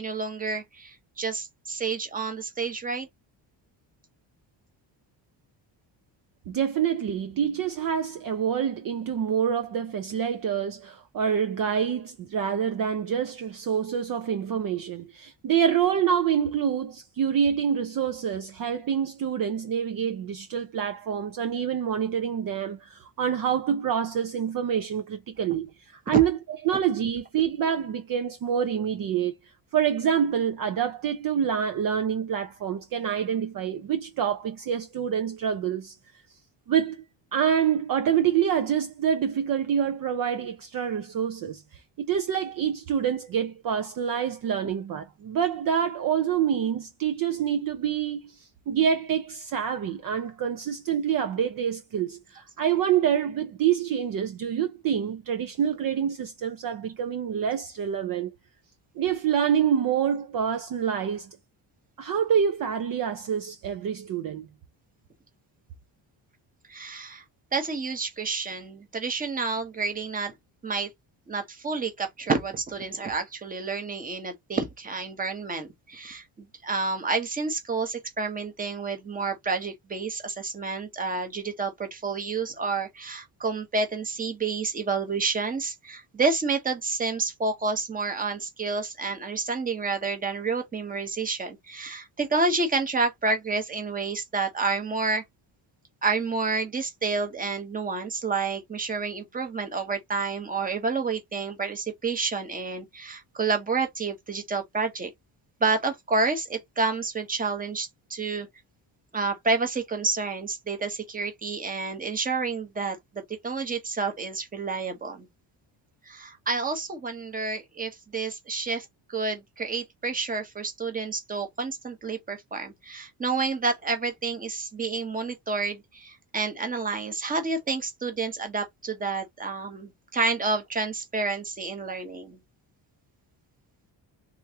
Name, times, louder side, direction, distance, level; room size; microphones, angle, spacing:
voice 1, 0.0-3.1 66.7-67.2 67.5-70.3 70.6-70.9 71.3-95.2 96.0-105.1 105.6-108.5 109.1-115.3 116.1-132.4, right 4 dB, 20° right, 1.0 m, -29 dB
voice 2, 6.5-29.3 29.7-36.0 36.7-37.0 37.3-58.3 59.0-61.4 62.0-64.5, right 8 dB, 50° right, 0.6 m, -26 dB
3.6 x 3.1 x 2.8 m
cardioid pair, 165°, 45 cm